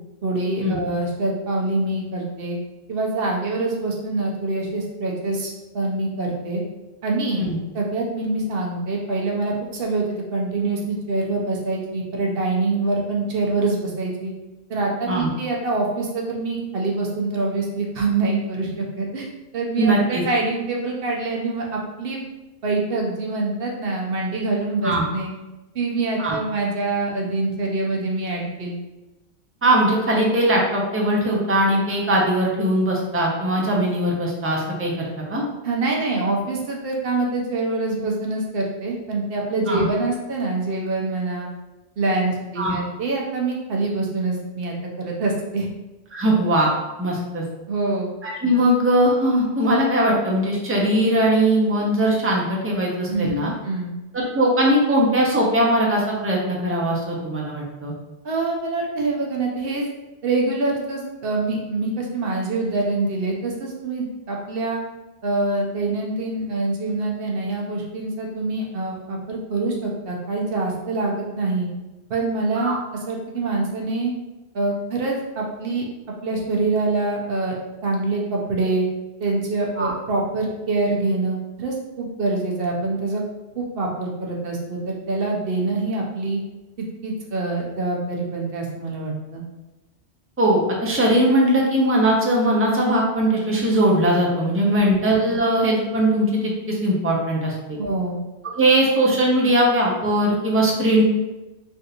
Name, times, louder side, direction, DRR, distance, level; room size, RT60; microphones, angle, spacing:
voice 1, 0.2-2.6 2.9-6.6 7.0-7.4 7.7-10.1 10.3-14.3 14.7-19.3 19.5-22.2 22.6-25.3 25.7-28.8 35.6-41.5 42.0-45.7 47.7-48.1 53.1-53.4 53.6-53.9 58.2-59.8 60.2-64.8 65.2-71.7 72.1-72.8 73.1-74.1 74.5-75.8 76.2-77.5 77.8-78.8 79.2-83.2 83.5-86.4 87.0-89.4 94.7-95.0 97.8-98.2, right 2 dB, 60° right, -1 dB, 0.8 m, -25 dB
voice 2, 19.8-20.2 24.8-25.0 26.2-26.4 29.6-35.4 39.7-39.8 42.6-42.8 46.1-46.7 47.0-47.4 48.2-53.5 54.1-57.9 72.6-72.8 79.8-79.9 90.4-97.8 98.6-101.0, right 1 dB, 20° right, -3 dB, 0.4 m, -20 dB
3.4 x 2.4 x 2.8 m, 1.1 s
omnidirectional pair, 1.1 m